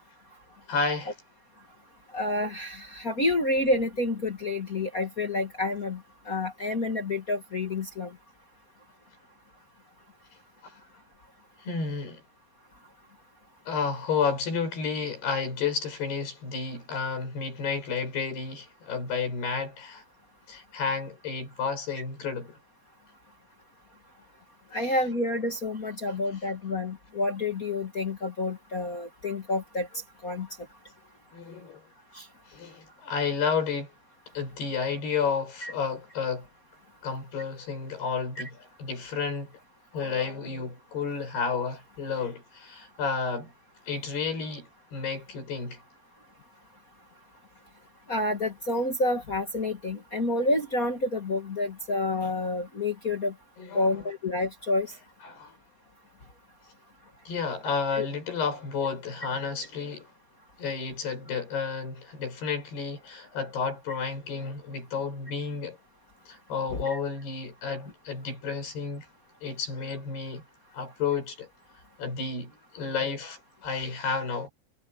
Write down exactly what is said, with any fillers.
Hi. Uh, have you read anything good lately? I feel like I'm a uh, I am in a bit of reading slump. Hmm. Uh, oh, absolutely. I just finished the um, Midnight Library uh, by Matt Hang. It was incredible. I have heard so much about that one. What did you think about uh, think of that concept? I loved it. uh, The idea of uh, uh, compressing all the different life you could have loved. Uh, it really make you think. Uh, that sounds uh, fascinating. I'm always drawn to the book that's uh, make you the ponder life choice. Yeah, a little of both. Honestly, uh, it's a de- uh, definitely a thought-provoking without being uh, overly uh, uh, depressing. It's made me approached uh, the life I have now.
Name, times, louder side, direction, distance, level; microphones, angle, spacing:
voice 1, 0.7-1.2 10.6-10.7 11.6-12.2 13.7-20.0 20.5-22.6 31.3-31.8 32.5-33.9 34.4-36.5 37.0-39.5 39.9-43.5 43.9-45.8 53.6-53.9 55.2-55.5 57.3-60.1 60.6-65.8 66.3-69.1 69.4-70.4 70.7-71.5 72.0-74.5, left 5 dB, 85° left, 9.2 m, -31 dB
voice 2, 2.1-6.0 6.3-8.1 24.7-29.9 30.2-30.5 32.1-32.2 35.6-35.7 48.1-53.3 53.7-54.9 57.9-58.1 66.9-67.0, left 2 dB, 45° left, 1.1 m, -29 dB
omnidirectional pair, 4.5 m